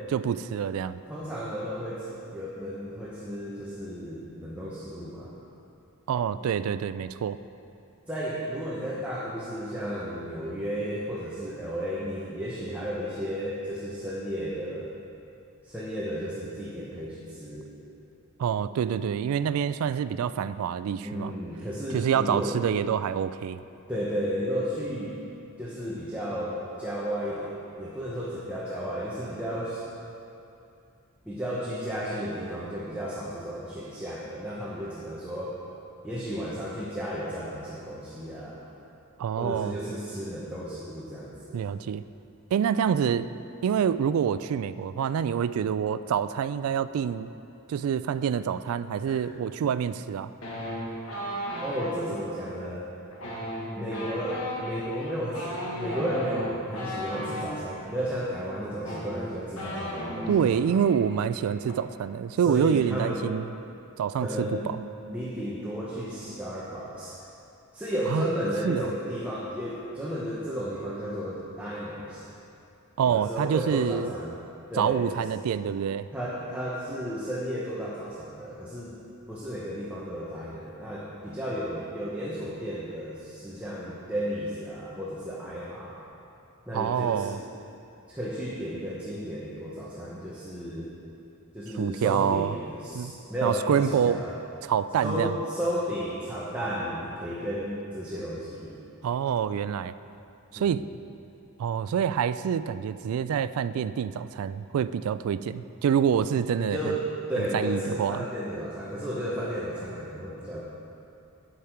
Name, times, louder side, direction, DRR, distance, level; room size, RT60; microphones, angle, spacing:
voice 1, 0.1-1.0 6.1-7.4 18.4-21.3 21.9-23.6 39.2-39.7 41.5-42.0 42.5-43.3 43.6-47.3 47.7-50.3 60.3-63.5 64.0-64.8 68.1-68.2 68.6-68.9 73.0-74.1 74.8-76.1 86.7-87.4 91.8-92.5 92.9-93.1 93.4-94.2 94.6-95.3 99.0-99.9 100.5-100.9 101.6-107.0 107.4-108.3, right 8 dB, 75° right, 15 dB, 0.3 m, -26 dB
voice 2, 1.1-5.3 8.1-14.9 15.6-17.7 21.0-22.5 23.9-25.1 25.6-27.5 27.8-29.8 31.3-35.5 36.0-38.6 39.4-41.7 49.1-49.2 51.6-52.9 53.8-60.8 62.4-63.3 64.2-64.7 65.1-67.1 67.7-72.2 73.0-74.4 74.7-75.2 76.1-79.0 79.3-85.9 86.7-87.4 88.1-90.9 91.5-94.3 95.0-98.8 100.5-100.7 106.6-107.0 107.3-110.7, equal, 5° right, -7 dB, 1.0 m, -33 dB
sound 1, 50.4-51.9 53.1-57.5 58.4-58.5 58.8-60.4 60.7-61.0 61.2-61.7, equal, 70° left, 1.5 m, -35 dB
8.8 x 8.4 x 4.5 m, 2.7 s
head